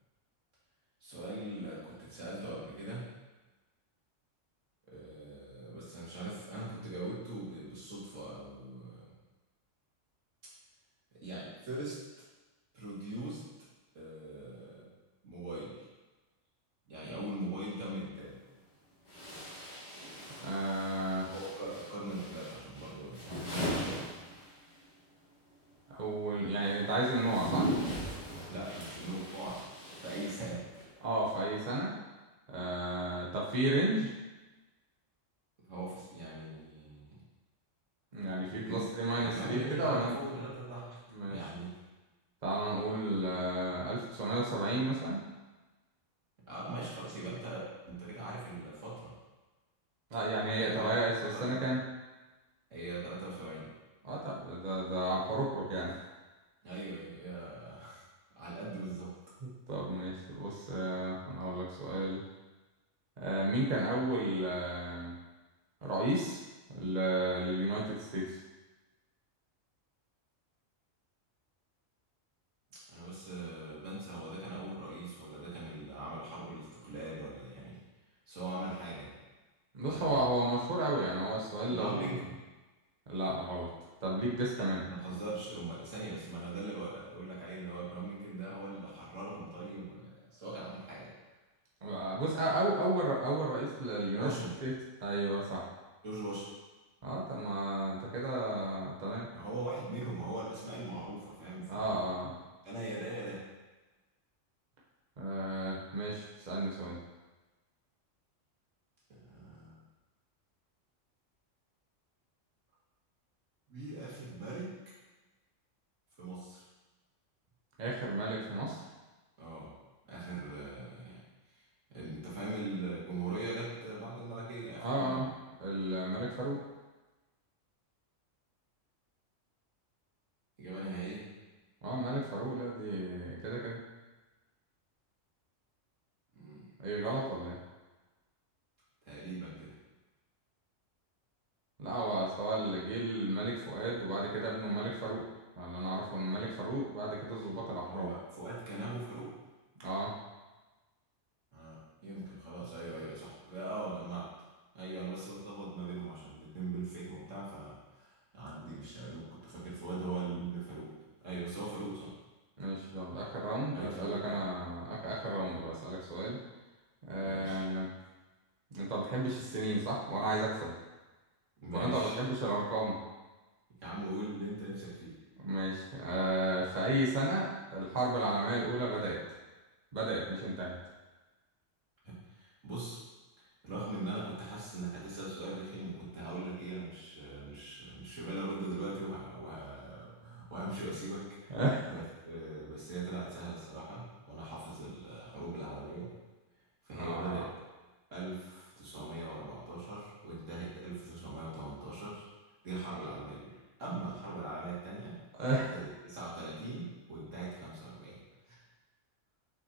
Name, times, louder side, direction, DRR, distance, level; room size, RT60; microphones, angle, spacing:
voice 1, 1.0-3.0 4.9-9.1 11.1-12.2 12.7-13.5 14.0-14.9 15.2-15.8 16.9-18.4 21.2-24.1 28.5-30.6 35.7-37.2 38.6-41.0 41.3-41.8 46.5-49.1 50.6-50.9 51.3-51.7 52.7-53.7 56.6-58.1 58.3-59.2 65.8-65.9 72.9-77.8 78.3-79.1 79.8-80.3 81.7-82.3 84.6-91.1 94.2-94.7 96.0-96.5 99.3-101.9 102.6-103.5 109.1-109.8 113.7-114.8 116.2-116.6 119.4-119.7 120.1-121.2 121.9-125.3 130.6-131.3 136.3-136.7 139.1-139.7 147.9-149.3 151.5-154.3 154.7-160.9 161.2-162.1 163.7-164.5 167.2-167.6 171.6-172.2 173.8-175.2 182.0-183.0 183.4-191.6 191.9-196.1 196.8-197.5 198.1-202.3 202.6-205.2 205.5-208.2 208.5-208.6, right 2 dB, 75° right, -7 dB, 2.3 m, -41 dB
sound 1, 18.1-18.2 19.1-24.9 25.1-31.0, equal, 30° left, 2.0 m, -39 dB
voice 2, 20.4-21.3 25.9-27.7 31.0-31.9 32.5-34.1 38.1-40.1 41.1-41.5 42.4-45.2 50.1-51.8 54.0-56.0 59.4-62.2 63.2-65.1 65.8-66.4 66.7-68.4 79.7-82.3 83.1-83.7 84.0-84.8 91.8-94.3 94.6-94.7 95.0-95.6 97.0-99.3 101.7-102.3 105.2-107.0 117.8-118.8 124.8-125.2 125.6-126.6 131.8-133.8 136.8-137.6 141.8-145.2 145.6-148.1 149.8-150.1 162.6-166.4 167.1-167.9 168.7-170.7 171.7-172.9 175.4-179.2 179.9-180.8 191.5-191.8 196.9-197.4 205.4-205.7, right 1 dB, 35° right, -4 dB, 1.0 m, -33 dB
6.4 x 5.8 x 2.8 m, 1.2 s
omnidirectional pair, 1.3 m